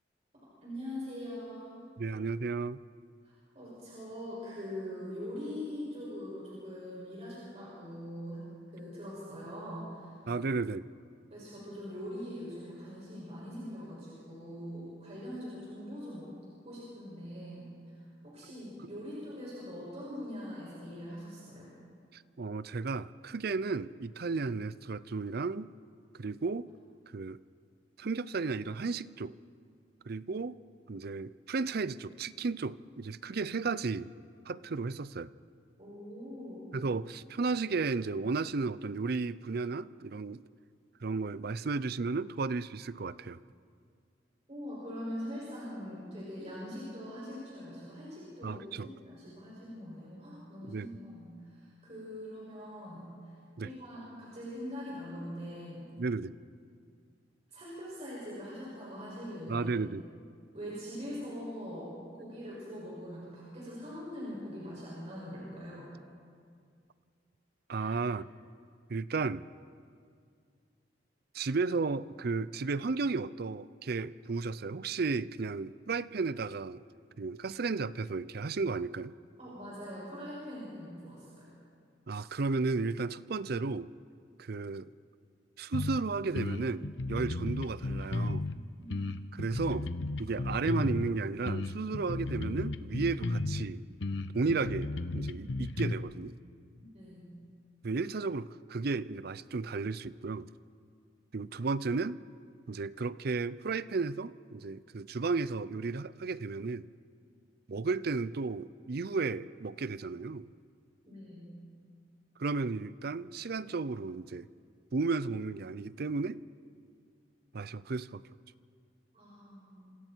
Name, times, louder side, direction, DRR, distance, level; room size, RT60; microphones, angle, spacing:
voice 1, 0.4-1.7 3.2-10.3 11.3-16.3 16.6-17.7 18.2-21.7 35.8-36.6 44.5-53.3 53.6-55.9 57.5-59.7 60.5-65.9 67.7-67.9 79.4-81.5 88.8-88.9 96.9-97.4 111.1-111.5 119.1-119.9, equal, 35° right, -7 dB, 6.6 m, -42 dB
voice 2, 2.0-2.8 10.3-10.9 22.1-25.7 26.1-26.7 27.1-27.4 28.0-29.3 30.1-30.6 30.9-34.1 34.5-35.3 36.7-40.4 41.0-43.4 48.4-48.9 50.6-50.9 53.6-53.7 56.0-56.3 59.5-60.0 67.7-68.3 68.9-69.5 71.3-76.8 77.2-79.1 82.1-83.9 84.4-84.9 85.6-88.4 89.3-89.9 90.2-93.8 94.3-96.4 97.8-100.5 101.3-102.2 102.7-106.9 107.7-110.5 112.4-114.5 114.9-116.4 117.5-118.2, right 4 dB, 55° right, 17 dB, 0.5 m, -34 dB
sound 1, 85.7-86.0 86.3-88.6 88.9-91.1 91.5-93.7 94.0-95.9, left 2 dB, 75° left, 0.9 m, -34 dB
27.0 x 27.0 x 4.5 m, 2.2 s
head